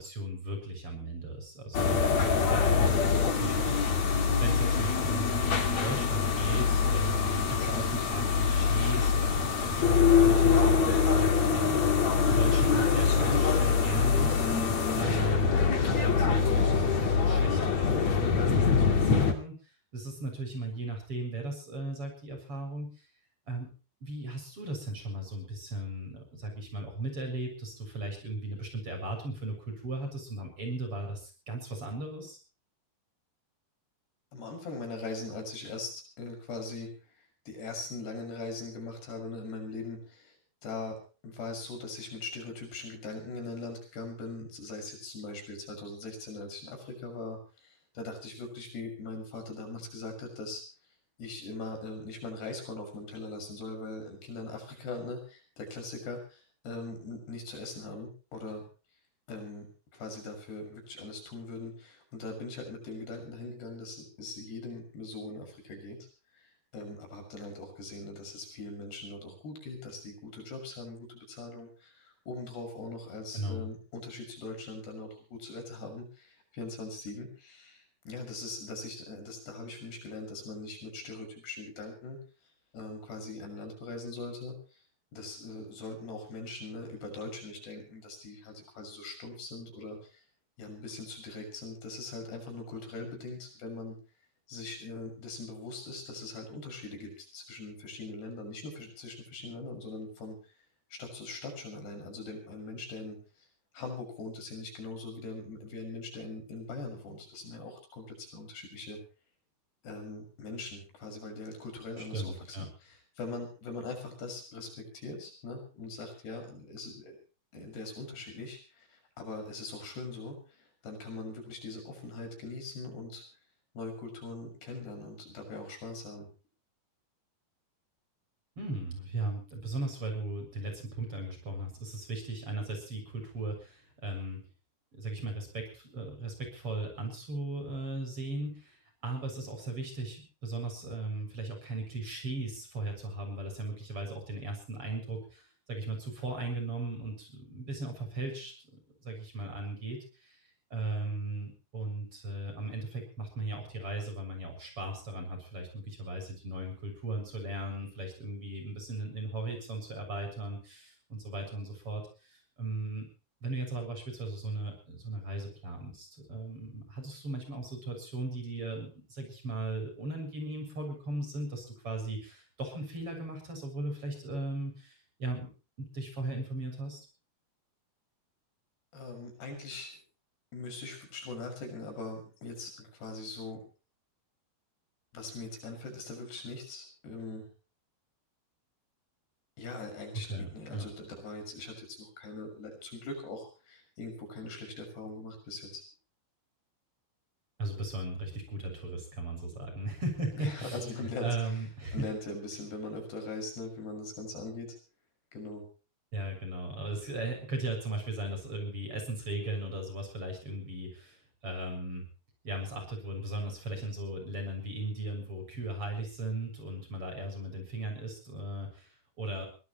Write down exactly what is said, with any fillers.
wirklich am Ende ist. Also wenn es jetzt in Deutschland geht, das ist natürlich immer je nachdem, wer das äh, sagt, die Erfahrung. Ähm, Wie hast du das denn schon mal so ein bisschen, sage ich mal, auch miterlebt, dass du vielleicht irgendwie eine bestimmte Erwartung für eine Kultur hattest und am Ende war das ganz was anderes? Am Anfang meiner Reisen, als ich erst äh, quasi die ersten langen Reisen gemacht habe, ne, in meinem Leben, da war es so, dass ich mit stereotypischen Gedanken in ein Land gegangen bin, sei es jetzt zum Beispiel zwanzig sechzehn, als ich in Afrika war. Da dachte ich wirklich, wie mein Vater damals gesagt hat, dass ich immer äh, nicht mal ein Reiskorn auf meinem Teller lassen soll, weil Kinder in Afrika, ne, der Klassiker, ähm, nicht zu essen haben oder ähm, quasi dafür wirklich alles tun würden. Und da bin ich halt mit dem Gedanken dahin gegangen, dass es jedem so in Afrika geht. Ähm, aber habe dann halt auch gesehen, ne, dass es vielen Menschen dort auch gut geht, dass die gute Jobs haben, gute Bezahlung. Obendrauf auch noch als Genau. ähm, Unterschied zu Deutschland dann auch gutes Wetter haben, vierundzwanzig sieben. Ja, das ist, dass ich, äh, das, da habe ich für mich gelernt, dass man nicht mit stereotypischen Gedanken ähm, quasi ein Land bereisen sollte. Das äh, sollten auch Menschen, ne, über Deutsche nicht denken, dass die halt quasi so stumpf sind oder ja ein bisschen zu direkt sind. Das ist halt einfach nur kulturell bedingt, wenn man sich äh, dessen bewusst ist, dass es halt Unterschiede gibt zwischen verschiedenen Ländern. Nicht nur fisch- zwischen verschiedenen Ländern, sondern von Stadt zu Stadt schon allein. Also der, ein Mensch, der in Hamburg wohnt, ist ja nicht genauso wie, der, wie ein Mensch, der in, in Bayern wohnt. Das sind ja auch komplett zwei unterschiedliche ähm, Menschen, quasi, weil die halt kulturell anders Stimmt, aufwachsen. ja. Wenn man, wenn man einfach das respektiert, ne, und sagt, ja, es ist, äh, der ist unterschiedlich, aber es ist auch schön so, dann kann man wirklich diese Offenheit genießen und neue Kulturen kennenlernen und dabei auch Spaß haben. Hm, ja, besonders weil du den letzten Punkt angesprochen hast, ist es wichtig, einerseits die Kultur, ähm, sage ich mal, respekt, äh, respektvoll anzusehen, aber es ist auch sehr wichtig, besonders ähm, vielleicht auch keine Klischees vorher zu haben, weil das ja möglicherweise auch den ersten Eindruck, sage ich mal, zu voreingenommen und ein bisschen auch verfälscht, sage ich mal, angeht. Ähm, und äh, am Endeffekt macht man ja auch die Reise, weil man ja auch Spaß daran hat, vielleicht möglicherweise die neuen Kulturen zu lernen, vielleicht irgendwie ein bisschen den, den Horizont zu erweitern und so weiter und so fort. Ähm, wenn du jetzt aber beispielsweise so eine, so eine Reise planst, ähm, hattest du manchmal auch Situationen, die dir, sag ich mal, unangenehm vorgekommen sind, dass du quasi doch einen Fehler gemacht hast, obwohl du vielleicht ähm, ja, dich vorher informiert hast? Ähm, eigentlich müsste ich drüber nachdenken, aber jetzt quasi so, was mir jetzt einfällt, ist da wirklich nichts. Ähm, ja, eigentlich Okay, nicht. Nee. Also ja. da, da war jetzt, ich hatte jetzt noch keine, le- zum Glück auch irgendwo keine schlechte Erfahrung gemacht bis jetzt. Also bist du ein richtig guter Tourist, kann man so sagen. Also man lernt, ähm, man lernt ja ein bisschen, wenn man öfter reist, ne, wie man das Ganze angeht. Genau. Ja, genau. Aber es äh, könnte ja zum Beispiel sein, dass irgendwie Essensregeln oder sowas vielleicht irgendwie ähm, ja, missachtet wurden, besonders vielleicht in so Ländern wie Indien, wo Kühe heilig sind und man da eher so mit den Fingern isst. Äh, oder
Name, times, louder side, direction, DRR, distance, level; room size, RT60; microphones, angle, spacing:
voice 1, 0.0-3.0 3.3-3.8 4.2-14.4 15.0-19.5 19.9-23.1 23.5-23.7 24.0-32.4 73.3-73.7 112.0-112.7 128.6-134.4 134.9-150.4 150.7-163.1 163.4-175.5 175.8-177.0 190.3-190.9 197.6-202.1 206.1-212.0 212.4-219.5, right 2 dB, 35° right, 5 dB, 8.0 m, -37 dB
sound 1, 1.7-19.3, left 6 dB, 45° left, 3.5 m, -24 dB
voice 2, 34.3-36.9 37.5-40.4 40.6-41.0 41.2-50.6 51.2-58.6 59.3-59.7 59.9-66.1 66.3-82.2 82.7-84.6 85.1-90.2 90.6-94.0 94.5-100.4 101.0-103.2 103.7-109.0 109.8-117.2 117.5-123.2 123.7-126.3 178.9-179.9 180.5-183.6 185.1-187.5 189.6-195.8 200.4-201.3 201.9-204.8 205.3-205.7, left 3 dB, 85° left, 5 dB, 8.4 m, -41 dB
24.0 x 17.5 x 3.2 m, 0.36 s
omnidirectional pair, 4.6 m